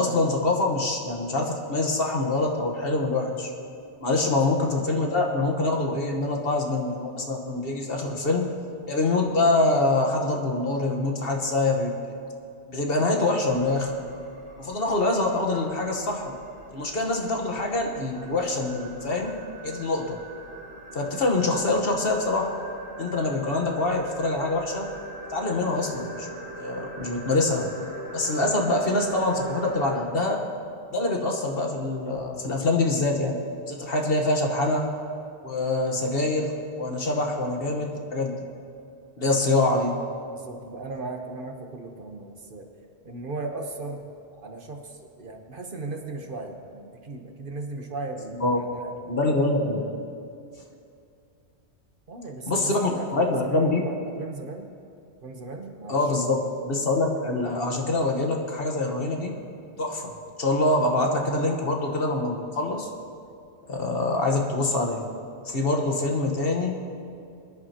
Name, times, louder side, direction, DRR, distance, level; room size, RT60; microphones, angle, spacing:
voice 1, 0.0-3.5 4.0-8.5 8.9-11.9 12.7-13.9 14.6-16.3 16.7-19.4 19.6-20.2 20.9-22.5 23.0-24.9 25.3-26.3 26.6-27.7 28.1-30.4 30.9-33.4 33.7-34.9 35.4-36.5 36.8-38.4 39.2-39.9 48.4-48.6 49.1-49.9 52.5-53.8 55.9-59.3 59.8-60.1 60.4-62.9 63.7-65.0 65.4-66.8, left 2 dB, 55° left, 1 dB, 1.4 m, -25 dB
sound 1, 13.4-30.0, right 1 dB, 70° right, 2.5 m, -42 dB
voice 2, 40.3-42.7 43.0-44.0 44.4-49.1 52.1-54.7 55.2-56.5, right 3 dB, 50° right, 4 dB, 1.1 m, -37 dB
22.0 x 10.5 x 2.9 m, 2.5 s
omnidirectional pair, 1.2 m